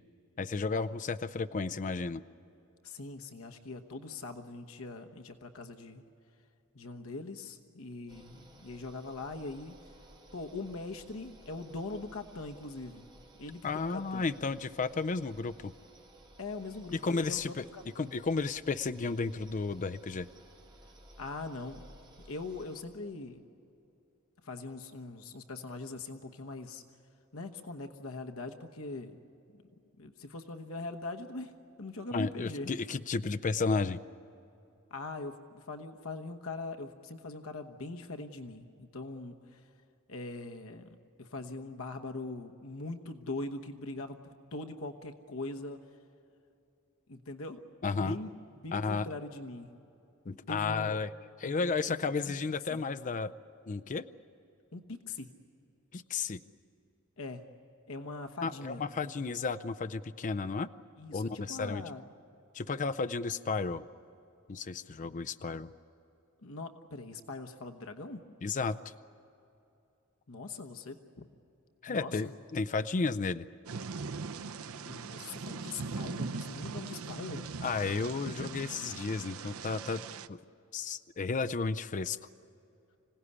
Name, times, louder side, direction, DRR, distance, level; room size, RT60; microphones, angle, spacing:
voice 1, 0.4-2.2 13.6-15.7 16.9-17.7 18.0-20.3 32.1-34.0 47.8-48.2 48.7-49.1 50.3-51.1 51.4-53.3 53.7-54.0 55.9-56.4 58.4-60.7 61.1-61.8 62.5-63.8 64.5-65.7 68.4-68.9 71.8-73.5 77.6-80.4 80.7-82.2, left 4 dB, 35° left, 13 dB, 0.5 m, -33 dB
voice 2, 2.8-6.0 6.7-9.8 10.3-13.0 13.4-14.2 16.4-18.1 21.2-21.9 22.3-23.4 24.4-26.8 27.3-29.1 29.5-29.6 30.0-31.5 31.8-32.7 34.9-39.6 40.1-40.9 41.2-45.8 47.1-47.6 48.0-48.3 48.6-49.7 50.5-51.0 51.4-52.3 52.7-52.8 54.7-55.3 57.2-57.4 57.9-58.8 61.0-62.0 66.4-68.2 70.3-71.3 71.9-72.3 74.9-77.5, left 3 dB, 70° left, 5 dB, 1.1 m, -42 dB
sound 1, 8.1-22.8, right 1 dB, 20° right, 3.8 m, -57 dB
Thunder / Rain, 73.7-80.3, right 4 dB, 75° right, 0.6 m, -40 dB
26.0 x 17.0 x 9.8 m, 2.8 s
head